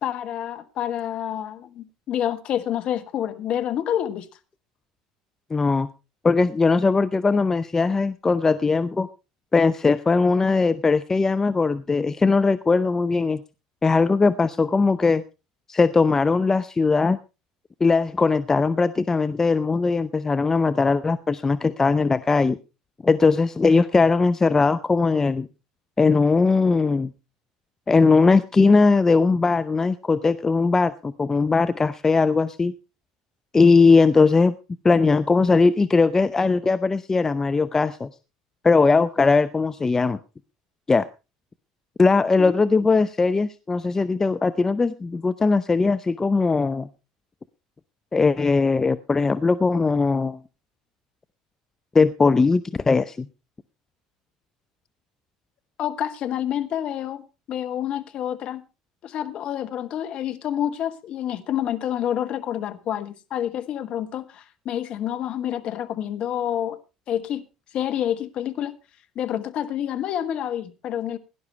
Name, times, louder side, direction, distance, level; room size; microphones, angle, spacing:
voice 1, 0.0-4.3 42.4-42.5 55.8-58.6 59.0-66.8 67.1-67.4 67.7-68.7 69.1-71.2, left 10 dB, 50° left, 1.1 m, -28 dB
voice 2, 5.5-5.9 6.2-9.1 9.5-13.4 13.8-15.2 15.7-17.2 17.8-22.6 23.0-25.5 26.0-27.1 27.9-32.7 33.5-34.5 34.8-38.1 38.6-40.2 40.9-41.1 42.0-46.9 48.1-50.4 51.9-53.3, left 4 dB, 20° left, 0.5 m, -19 dB
17.5 x 11.0 x 3.2 m
figure-of-eight pair, 60°, 2 cm